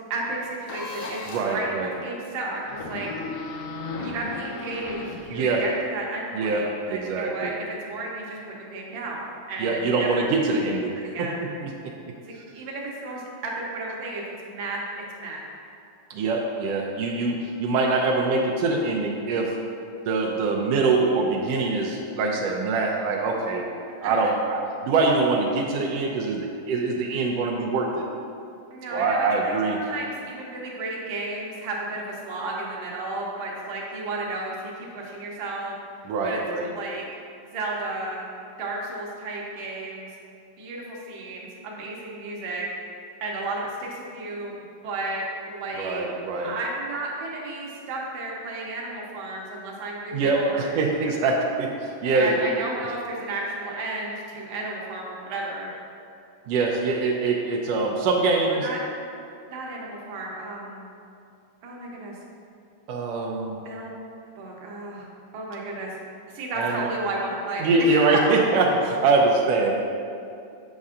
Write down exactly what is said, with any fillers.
epic situation. It's right, right, right. With GameStop. It's like, you gotta keep games. You yeah. Get to that end point. Yeah, exactly. Like, if it's boring, you just put the game down. And yeah, you don't want to get to the end. Yeah. So even if it's the most epic, whatever thing, if it's mad, it's mad. Yep, yeah. You you you might not ever make it to the ending if the the middle or beginning is, like I said, black. Like, okay, I don't. Do I even want to get to the end? Because is, is, is the end going to be worth it? No, so I, I agree. Sometimes even really great games have a bit of a slog in the middle, but it's like you want to know, so you keep pushing yourself. Right. But it's right. Like Zelda, Dark Souls type games, beautiful scenes, amazing music, and a lot of it sticks with you. But like, right, right. I'm not going to be stuck there playing Animal Farms unless I'm really Yep, exactly. Yeah. And I don't know if there's an actual end to Animal Farm or whatever. Yes, it, it, it, it's um some games. Not, not Animal Farm. Um, oh my goodness. Um. Animal Book. Uh, oh my goodness. See, that's the only one I want to play. Yeah, you're right. I understand.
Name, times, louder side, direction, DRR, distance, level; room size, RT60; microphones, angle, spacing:
voice 1, 0.1-3.1 4.0-10.3 10.7-10.9 11.1-11.4 12.3-14.2 14.5-14.8 15.2-15.4 24.0-24.1 28.7-35.8 36.2-36.4 36.7-37.1 37.5-38.2 38.6-40.1 40.6-42.7 43.2-44.5 44.8-46.0 46.4-50.7 52.0-55.7 58.5-58.8 59.5-60.9 61.6-62.2 63.7-63.9 64.4-65.1 65.3-66.0 66.3-68.2, right 2 dB, 65° right, -2 dB, 1.7 m, -33 dB
sound 1, 0.7-1.6 2.7-5.8, left 3 dB, 75° left, 1.4 m, -35 dB
voice 2, 1.3-1.9 5.3-5.6 6.3-6.6 6.9-7.5 9.6-11.7 16.1-19.5 20.1-23.6 24.0-28.0 28.9-29.8 36.0-36.7 45.8-46.5 50.1-52.3 56.5-58.7 62.9-63.6 66.5-66.8 67.6-69.8, right 3 dB, 85° right, -1 dB, 1.4 m, -24 dB
8.4 x 5.3 x 2.5 m, 2.5 s
omnidirectional pair, 3.4 m